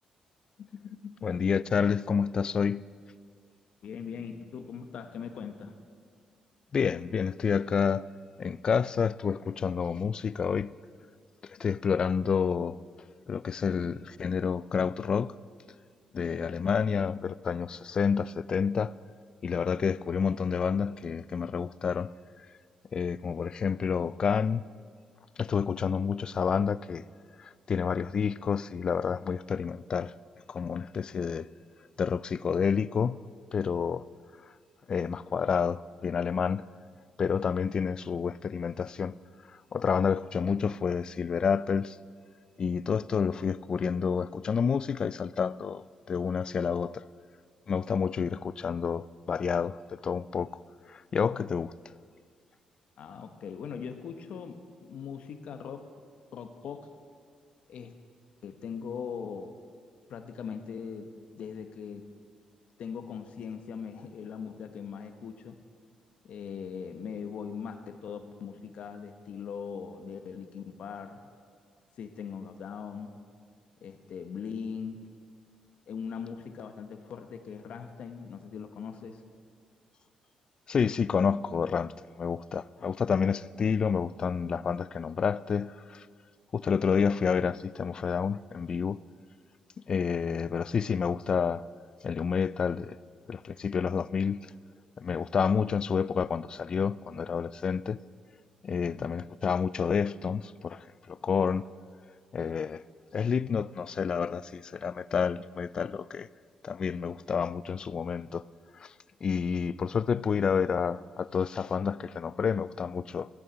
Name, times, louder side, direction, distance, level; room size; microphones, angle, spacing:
voice 1, 0.6-1.3 3.8-5.8 53.0-55.9 56.3-56.9 57.7-58.0 58.4-59.5 60.1-61.1 61.3-62.0 62.8-65.6 66.2-71.2 72.0-73.2 73.8-75.1 75.9-79.2 98.8-99.1, left 6 dB, 60° left, 1.0 m, -40 dB
voice 2, 1.2-2.8 6.7-8.1 8.4-10.7 11.4-12.8 13.3-15.3 16.1-18.9 19.4-22.1 22.9-24.6 25.4-27.0 27.4-30.1 30.5-31.5 32.0-33.2 33.5-34.1 34.9-36.6 37.2-39.1 39.7-42.0 42.6-47.0 47.7-50.6 50.9-51.7 80.7-81.9 82.2-86.1 86.5-89.0 89.9-91.6 92.0-93.0 93.3-94.5 95.0-98.0 98.6-101.6 102.3-102.8 103.1-106.3 106.6-108.4 108.8-108.9 109.2-113.3, left 6 dB, 40° left, 0.3 m, -29 dB
14.5 x 8.7 x 9.3 m
cardioid pair, 120°, 2 cm